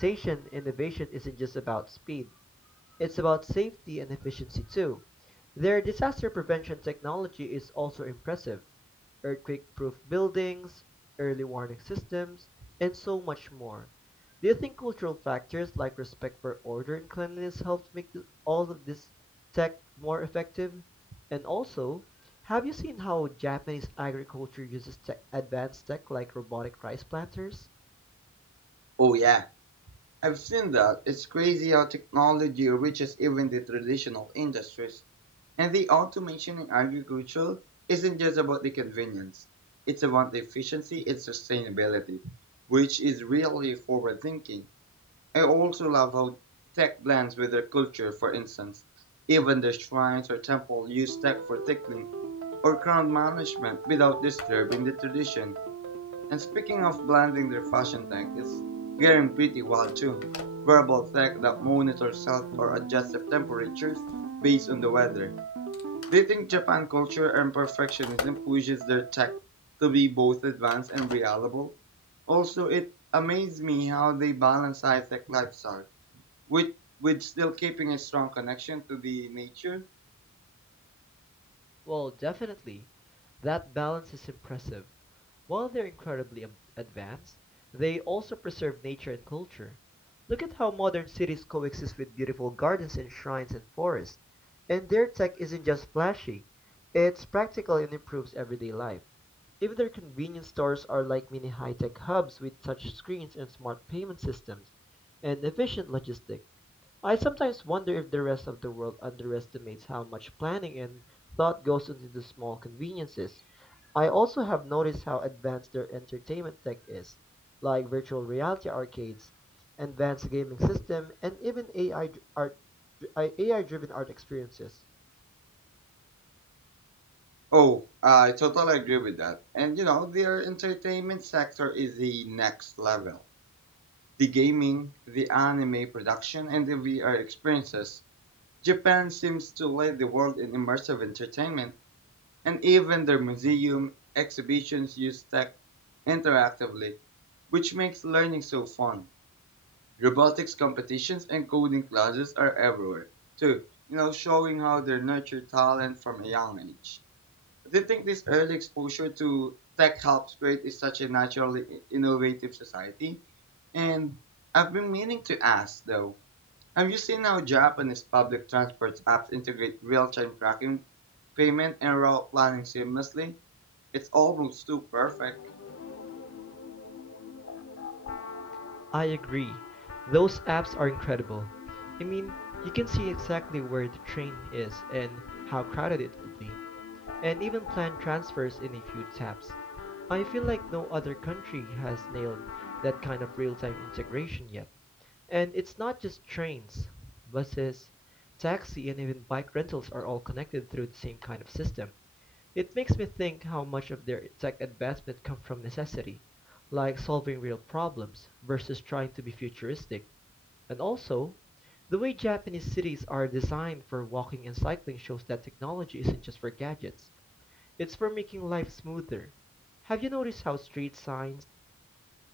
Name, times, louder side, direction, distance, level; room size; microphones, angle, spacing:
voice 1, 0.0-2.3 3.0-5.0 5.6-8.6 9.2-10.8 11.2-12.4 12.8-13.9 14.4-19.1 19.5-19.7 20.0-20.8 21.3-22.0 22.4-27.7 81.9-82.8 83.4-84.8 85.5-87.3 87.7-89.7 90.3-94.2 94.7-96.4 96.9-99.0 99.6-104.6 105.2-106.4 107.0-111.0 111.3-117.1 117.6-119.3 119.8-122.5 123.0-124.7 178.9-181.5 182.0-182.3 182.6-185.2 185.5-186.5 187.2-189.5 190.1-192.4 192.8-194.6 195.3-196.9 197.3-197.9 198.4-201.9 202.6-206.2 206.5-210.0 210.7-211.3 211.9-216.9 217.8-219.3 219.8-221.4, equal, ahead, 0.4 m, -32 dB
voice 2, 29.0-29.4 30.2-35.0 35.6-37.6 37.9-39.3 39.9-42.3 42.7-44.7 45.3-46.3 46.8-48.7 49.3-52.1 52.6-55.6 56.3-58.5 59.0-60.2 60.6-64.0 64.4-65.3 66.1-69.3 69.8-71.7 72.3-72.8 73.1-75.8 76.5-76.7 77.0-79.8 127.5-133.2 134.2-138.0 138.6-141.7 142.4-143.9 144.1-145.5 146.1-146.9 147.5-149.0 150.0-153.0 153.4-153.6 153.9-157.0 157.7-159.5 159.8-163.2 163.7-164.2 164.5-166.1 166.8-170.8 171.4-173.3 173.9-175.3, right 4 dB, 85° right, 0.9 m, -26 dB
sound 1, 51.1-69.4, right 5 dB, 60° right, 0.4 m, -37 dB
sound 2, 54.3-55.1 55.7-55.9 56.2-58.6 59.0-59.2 59.5-59.6 59.8-60.5 61.2-61.3 61.6-61.8 62.2-62.6 62.9-65.1 65.5-65.6 65.7-68.9 69.3-70.4 70.6-71.8, left 4 dB, 85° left, 1.4 m, -42 dB
sound 3, 175.0-194.3, left 5 dB, 60° left, 0.6 m, -42 dB
8.2 x 3.0 x 5.5 m
head